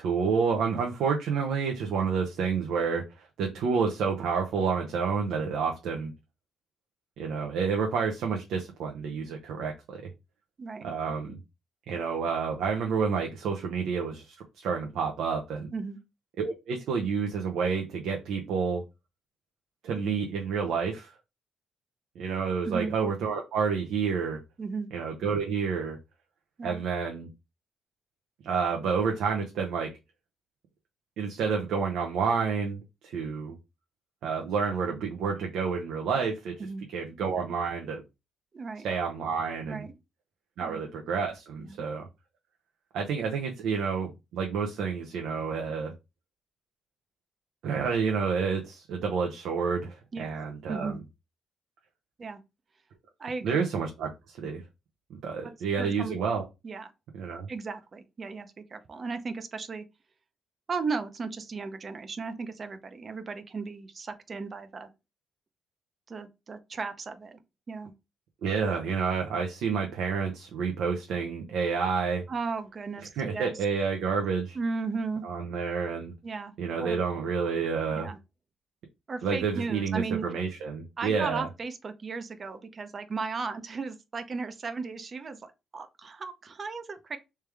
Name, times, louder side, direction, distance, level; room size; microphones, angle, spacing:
voice 1, 0.0-6.1 7.2-10.1 10.8-11.4 11.9-15.7 16.4-18.8 19.8-21.1 22.2-24.4 24.9-26.0 26.6-27.3 28.4-29.9 31.2-33.5 34.2-38.0 38.8-39.9 40.6-42.1 42.9-45.9 47.6-50.9 53.4-54.6 55.2-56.4 57.1-57.5 68.4-72.2 73.2-74.6 75.2-76.1 76.6-78.1 79.2-81.5, right 5 dB, 80° right, 0.7 m, -29 dB
voice 2, 10.6-10.9 15.7-16.0 22.6-22.9 24.6-24.9 26.6-26.8 36.6-36.8 38.5-38.9 39.7-40.0 40.6-40.8 41.6-41.8 50.1-50.3 50.7-51.0 52.2-52.4 53.2-53.6 55.8-56.2 56.6-56.9 57.5-59.8 60.7-64.9 66.1-67.4 67.7-67.9 72.3-73.5 74.5-75.2 76.2-76.5 76.8-77.0 77.9-78.2 79.1-80.3 81.0-87.2, right 4 dB, 40° right, 0.7 m, -35 dB
3.3 x 3.3 x 3.4 m
cardioid pair, 90°, 0 cm